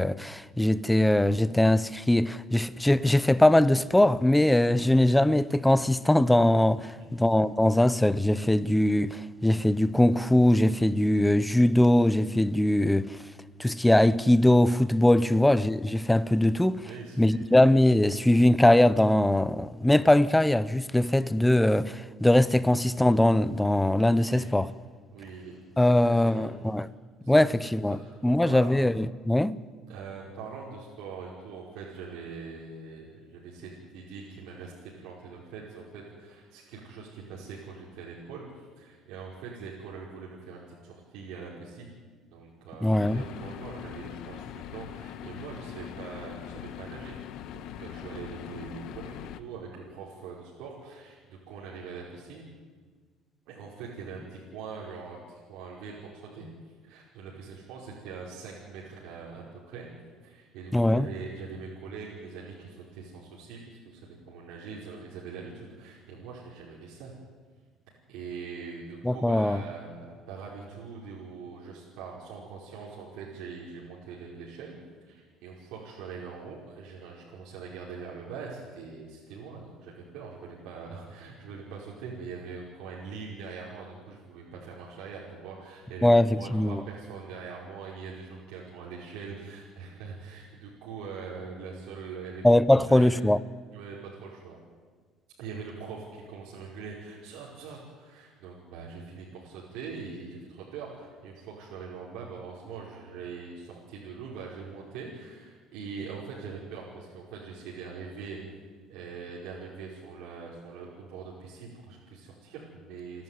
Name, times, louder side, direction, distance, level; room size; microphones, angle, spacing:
voice 1, 0.0-13.2 13.6-16.9 17.2-24.7 25.8-26.9 27.3-28.0 28.2-29.6 42.8-43.2 60.7-61.1 69.0-69.6 86.0-86.8 92.4-93.4, left 1 dB, 5° left, 0.6 m, -21 dB
voice 2, 16.8-17.5 24.3-24.5 25.1-26.5 26.8-26.9 27.2-28.7 29.9-41.9 42.3-47.2 47.5-52.5 53.4-59.9 60.2-67.1 68.1-74.7 75.0-93.2 93.7-94.6 95.4-108.6 108.9-113.2, right 5 dB, 80° right, 5.2 m, -42 dB
sound 1, 42.9-49.4, left 10 dB, 60° left, 1.1 m, -42 dB
29.5 x 12.0 x 9.5 m
cardioid pair, 150°, 0 cm